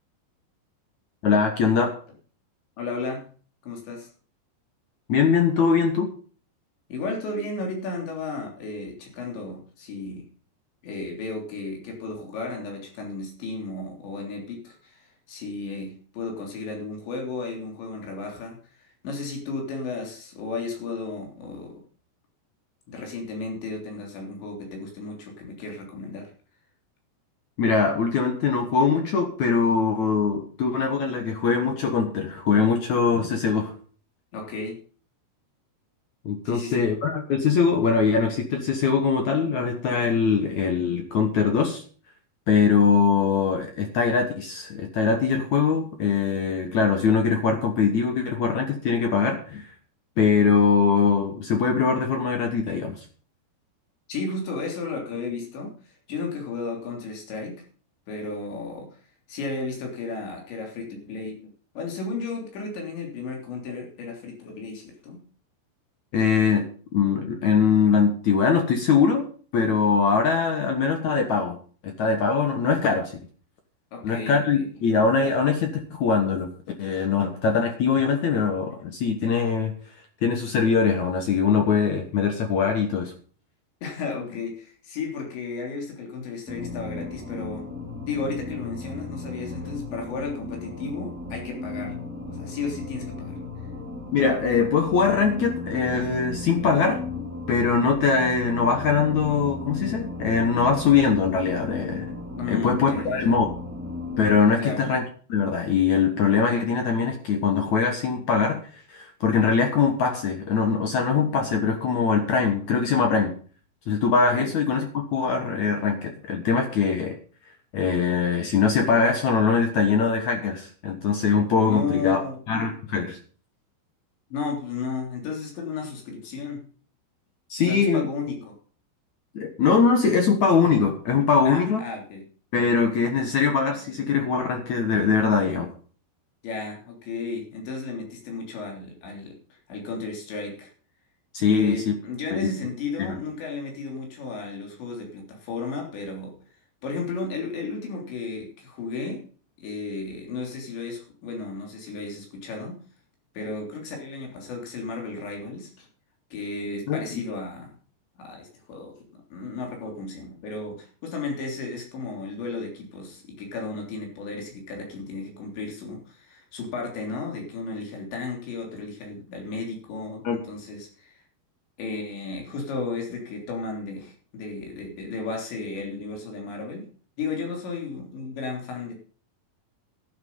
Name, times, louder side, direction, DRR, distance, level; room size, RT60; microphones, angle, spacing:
voice 1, 1.2-1.9 5.1-6.1 27.6-33.7 36.3-41.8 42.5-49.7 50.2-53.0 66.1-69.3 69.5-71.6 71.8-73.1 74.0-76.5 76.8-79.7 80.2-83.1 94.1-97.1 97.5-102.0 102.5-103.5 104.2-105.0 105.3-108.6 108.9-113.3 113.9-117.2 117.7-122.2 122.5-123.2 127.5-128.1 129.3-131.8 132.5-135.7 141.3-141.9 142.3-142.5 143.1-143.2 156.9-157.2 170.2-170.4, left 5 dB, 60° left, 4 dB, 2.0 m, -22 dB
voice 2, 2.8-3.3 3.6-4.1 6.9-10.3 10.8-18.6 19.0-21.8 22.9-26.3 34.3-34.8 36.5-36.9 54.1-55.7 56.1-57.6 58.1-58.9 59.3-61.4 61.8-65.2 73.9-74.7 83.8-87.7 88.0-92.0 92.2-93.4 102.4-103.3 104.6-104.9 114.3-114.5 121.7-122.4 124.3-126.6 127.6-128.6 131.5-132.2 136.4-139.4 139.7-140.7 141.5-146.3 146.8-149.2 149.6-152.8 153.4-155.9 156.3-157.8 158.2-158.9 159.3-171.2 171.8-176.9 177.2-178.9, left 4 dB, 85° left, 1 dB, 5.6 m, -33 dB
sound 1, 86.5-104.4, left 2 dB, 5° right, 1.3 m, -35 dB
12.0 x 11.5 x 5.4 m, 0.42 s
omnidirectional pair, 5.0 m